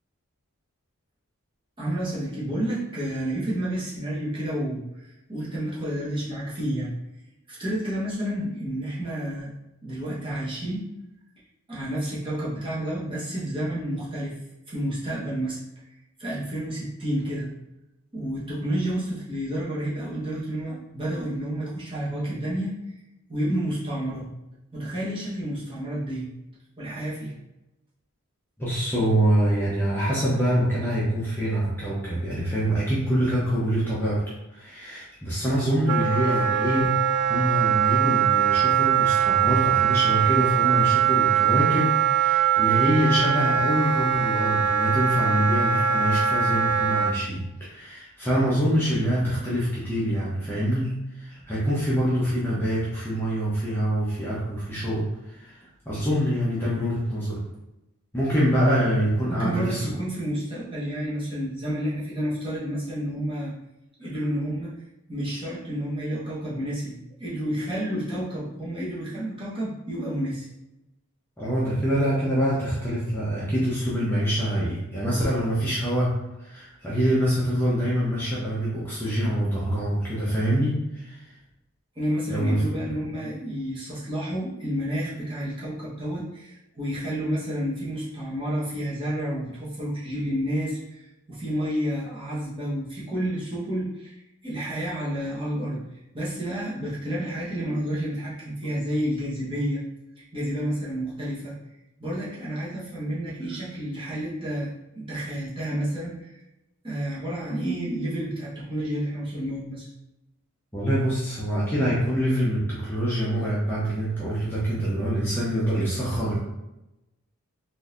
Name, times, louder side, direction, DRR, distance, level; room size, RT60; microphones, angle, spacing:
voice 1, 1.8-5.0 5.3-6.9 7.5-9.5 9.8-10.9 11.7-14.4 14.7-15.6 16.2-17.5 18.1-22.8 23.3-24.3 24.7-26.3 26.8-27.3 59.3-63.5 64.0-64.7 65.1-70.4 82.0-94.2 94.4-95.8 96.1-99.8 100.3-101.5 102.0-106.3 106.8-109.9, right 1 dB, 25° right, -8 dB, 1.0 m, -30 dB
voice 2, 28.6-34.2 34.5-37.0 37.3-55.6 55.9-57.4 58.1-59.9 71.4-81.2 82.3-82.6 110.7-116.4, equal, 10° left, -8 dB, 0.6 m, -25 dB
Wind instrument woodwind instrument, 35.9-47.1, right 8 dB, 85° right, 0.4 m, -22 dB
3.8 x 2.7 x 2.5 m, 0.92 s
head